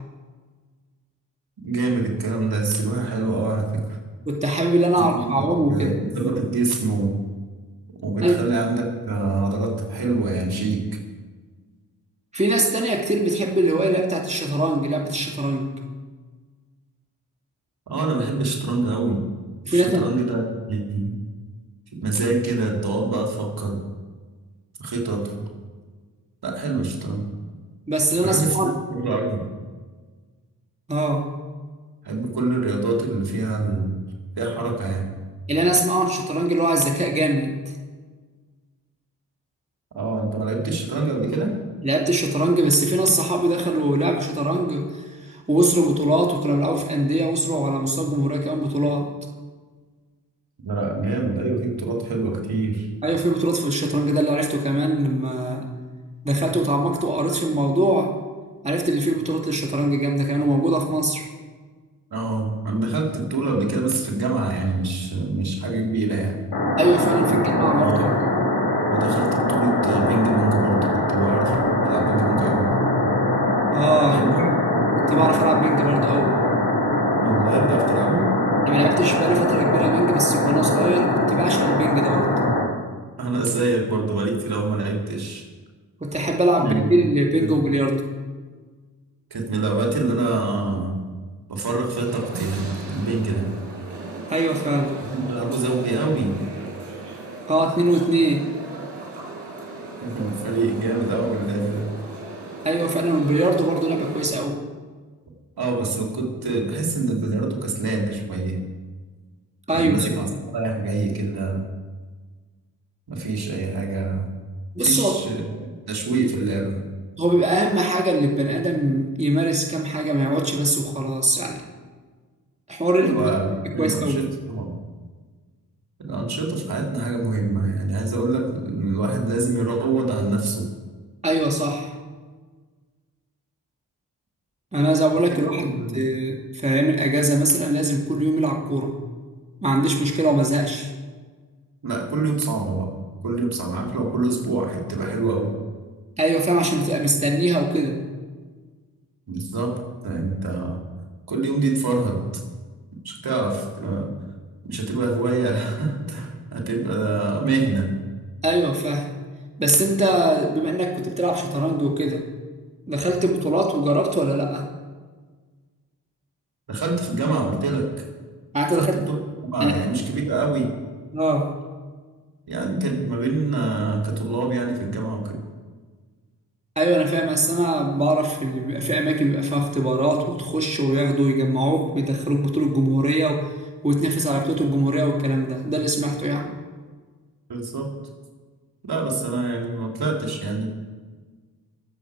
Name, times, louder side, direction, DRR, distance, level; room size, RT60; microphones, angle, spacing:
voice 1, 1.6-4.0 5.1-7.2 8.0-10.8 17.9-19.3 19.7-20.4 20.7-21.2 22.0-23.9 24.8-25.3 26.4-27.3 28.2-29.5 32.0-34.0 34.4-35.2 39.9-41.5 50.6-52.9 62.1-66.4 67.2-68.2 68.9-71.6 71.8-72.8 74.1-74.4 77.2-78.3 83.2-85.4 86.6-87.1 87.4-87.5 89.3-91.0 91.5-93.5 95.1-96.4 100.0-101.9 105.6-108.6 109.7-111.7 113.1-114.3 114.8-115.6 115.9-116.9 123.0-123.5 123.7-124.7 126.0-130.7 135.6-136.0 141.8-143.0 143.2-145.6 149.3-150.8 151.3-152.3 153.0-154.1 154.7-158.0 166.7-167.9 168.7-169.2 169.5-170.8 172.5-175.4 187.5-187.9 188.8-190.7, right 3 dB, 65° right, 1 dB, 2.8 m, -25 dB
voice 2, 4.3-6.0 8.2-8.4 12.3-15.8 19.6-20.1 27.9-28.8 30.9-31.3 35.5-37.6 41.8-49.1 53.0-55.7 56.2-58.2 58.6-61.3 66.8-68.3 73.7-74.4 75.0-76.4 78.7-82.4 86.0-88.1 94.3-95.0 97.5-98.5 102.6-104.6 109.7-110.4 114.8-115.2 117.2-121.6 122.7-123.2 123.8-124.2 131.2-131.9 134.7-139.0 139.6-140.9 146.2-148.0 158.4-159.1 159.6-162.3 162.9-164.7 168.5-169.0 169.6-169.8 171.1-171.5 176.8-183.5 183.8-186.6, right 1 dB, 15° right, 2 dB, 2.3 m, -22 dB
sound 1, 66.5-82.6, left 1 dB, 65° left, 3.7 m, -21 dB
sound 2, 92.0-104.3, right 3 dB, 85° right, 5.0 m, -35 dB
22.5 x 7.8 x 4.8 m, 1.4 s
supercardioid pair, 45°, 41 cm